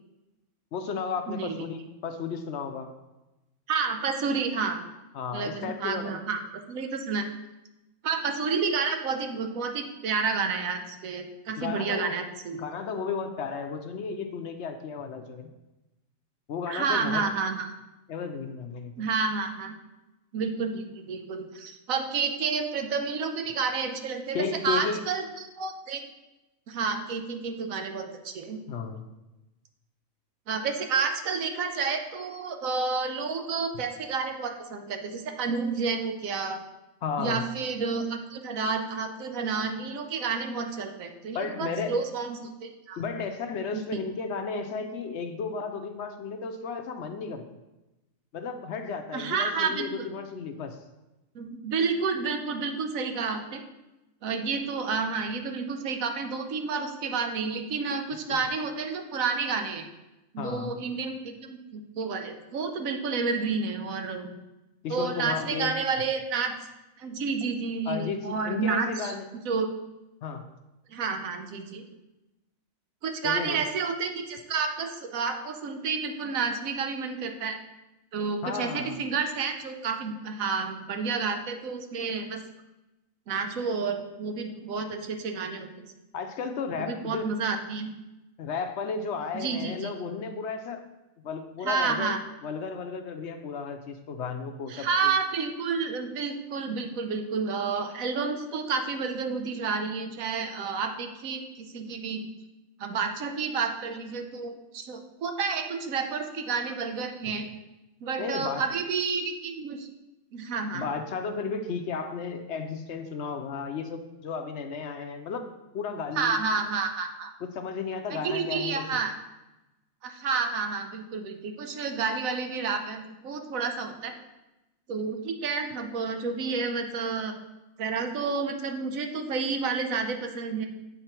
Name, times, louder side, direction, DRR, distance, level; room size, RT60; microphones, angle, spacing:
voice 1, 0.7-2.9 5.1-6.2 11.6-12.1 12.5-15.5 16.5-17.3 18.1-19.1 24.3-25.0 28.7-29.0 37.0-37.4 41.3-42.0 43.0-47.4 48.3-50.8 58.1-58.4 60.4-60.8 64.8-65.7 67.9-69.3 70.2-70.4 73.2-73.7 78.4-79.0 86.1-87.3 88.4-90.8 91.2-95.1 108.2-108.6 110.7-115.4 115.7-116.4 117.4-118.9, left 5 dB, 65° left, 6 dB, 0.8 m, -34 dB
voice 2, 1.3-1.6 3.7-4.8 5.3-6.4 6.7-7.3 8.0-12.6 16.7-17.7 19.0-19.7 20.3-26.0 26.7-28.6 30.5-36.6 37.2-43.0 43.9-44.0 49.1-49.9 51.3-53.6 54.2-59.9 60.3-64.3 64.9-66.6 67.0-69.1 69.5-69.7 70.9-71.8 73.0-77.6 78.1-82.4 83.3-85.9 86.9-87.9 89.3-89.9 91.6-92.2 94.7-102.3 102.8-107.5 108.0-109.9 110.3-110.9 116.2-117.3 118.1-119.1 120.0-124.2 124.9-127.3 127.8-130.7, right 5 dB, 85° right, 5 dB, 1.2 m, -30 dB
7.9 x 4.1 x 4.3 m, 0.99 s
omnidirectional pair, 1.4 m